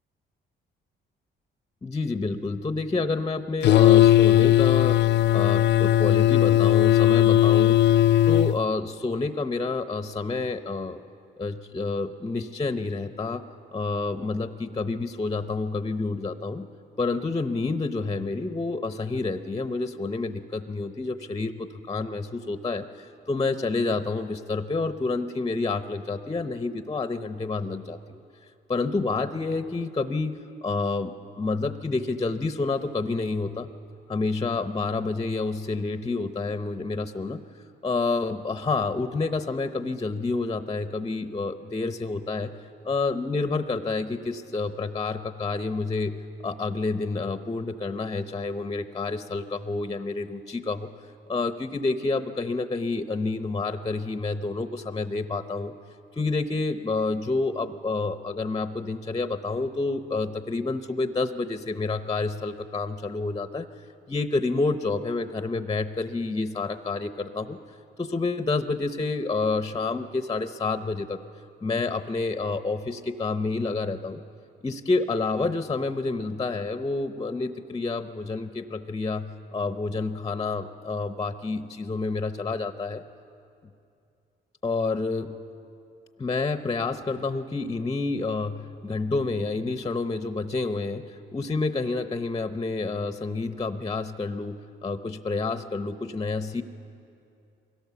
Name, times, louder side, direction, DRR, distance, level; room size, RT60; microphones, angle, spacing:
voice 1, 1.8-5.0 5.3-7.8 8.3-11.0 11.4-13.4 13.7-16.7 17.0-28.2 28.7-33.7 34.1-37.4 37.8-42.5 42.8-50.9 51.3-55.7 56.2-63.7 64.1-67.6 68.0-71.2 71.6-74.2 74.6-83.0 84.6-85.4 86.2-91.0 91.3-96.6, left 3 dB, 20° left, 10 dB, 0.7 m, -29 dB
sound 1, 3.6-8.6, left 13 dB, 65° left, 0.5 m, -18 dB
23.0 x 17.0 x 7.0 m, 2.6 s
cardioid pair, 90°, 20 cm